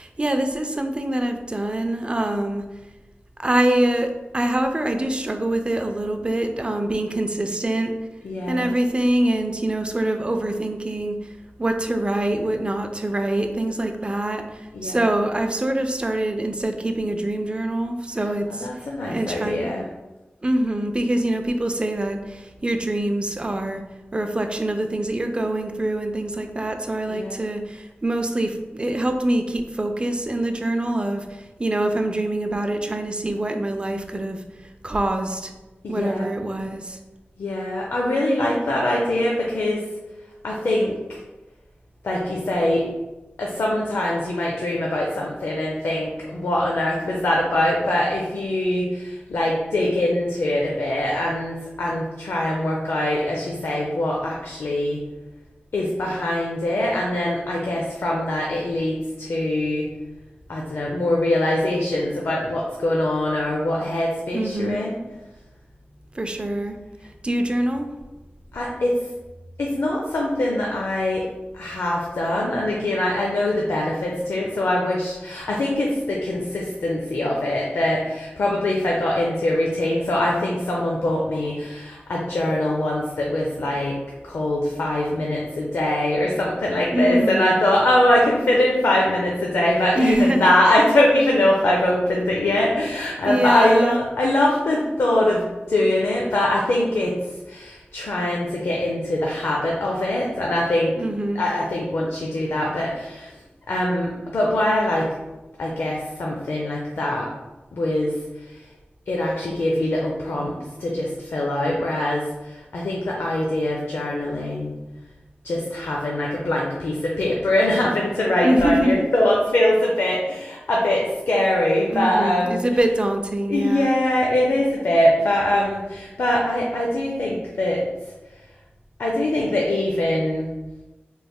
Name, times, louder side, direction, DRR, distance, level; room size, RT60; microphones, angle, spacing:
voice 1, 0.0-2.6 3.4-7.9 8.5-11.2 11.6-18.7 19.1-19.7 20.4-23.8 24.1-34.4 34.8-35.5 35.9-37.0 64.3-64.9 66.1-66.8 67.2-67.9 86.9-87.6 90.0-90.5 93.3-94.0 101.0-101.5 118.4-119.0 121.9-123.9, right 1 dB, 25° right, 5 dB, 0.3 m, -24 dB
voice 2, 8.2-8.6 14.7-15.1 18.2-19.8 27.1-27.4 35.8-36.3 37.4-39.8 40.4-41.2 42.0-42.8 43.4-55.0 55.7-59.9 60.5-65.0 68.5-69.1 69.6-71.2 71.5-84.0 84.2-100.9 101.3-105.1 105.6-107.3 107.7-108.7 109.1-114.7 115.4-122.6 123.5-128.5 129.0-130.5, left 1 dB, 90° left, -2 dB, 0.4 m, -23 dB
3.5 x 3.1 x 2.2 m, 1.1 s
wide cardioid pair, 80°, 4 cm